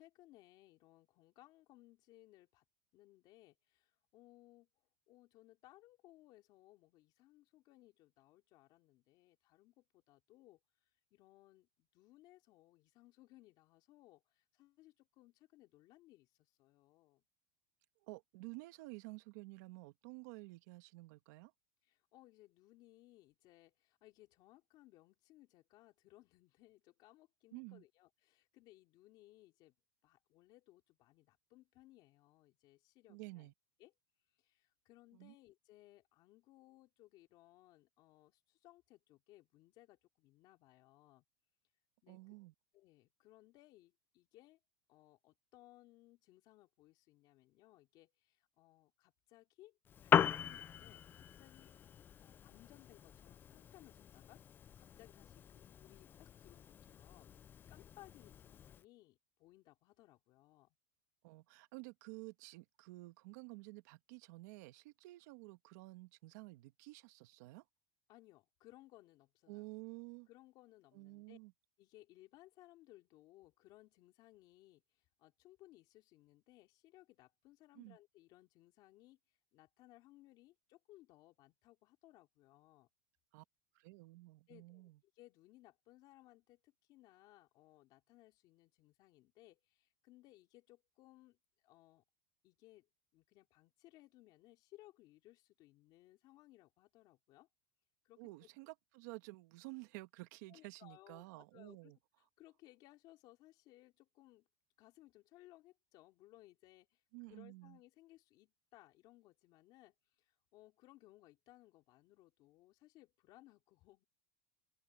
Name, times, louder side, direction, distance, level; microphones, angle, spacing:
voice 1, 0.0-2.6 2.9-4.7 5.1-10.6 11.1-17.2 21.8-29.7 30.0-33.5 33.8-33.9 34.4-41.2 42.0-42.4 42.7-44.6 44.9-51.7 52.2-54.4 54.8-57.3 57.7-60.7 68.1-69.7 70.3-71.4 71.8-79.2 79.5-82.9 84.5-91.4 91.6-92.0 92.4-92.9 93.1-97.5 98.0-98.5 100.5-101.9 102.2-104.5 104.8-107.0 107.3-114.0, left 17 dB, 40° left, 2.9 m, -64 dB
voice 2, 18.0-21.5 27.5-27.8 33.1-33.5 35.1-35.3 42.1-42.5 61.2-67.6 69.5-70.3 70.9-71.5 77.7-78.0 83.3-83.4 83.7-85.0 98.2-102.0 107.1-107.8, right 23 dB, 60° right, 1.5 m, -52 dB
Piano, 49.9-58.8, left 9 dB, 20° left, 0.3 m, -40 dB
supercardioid pair, 150°, 10 cm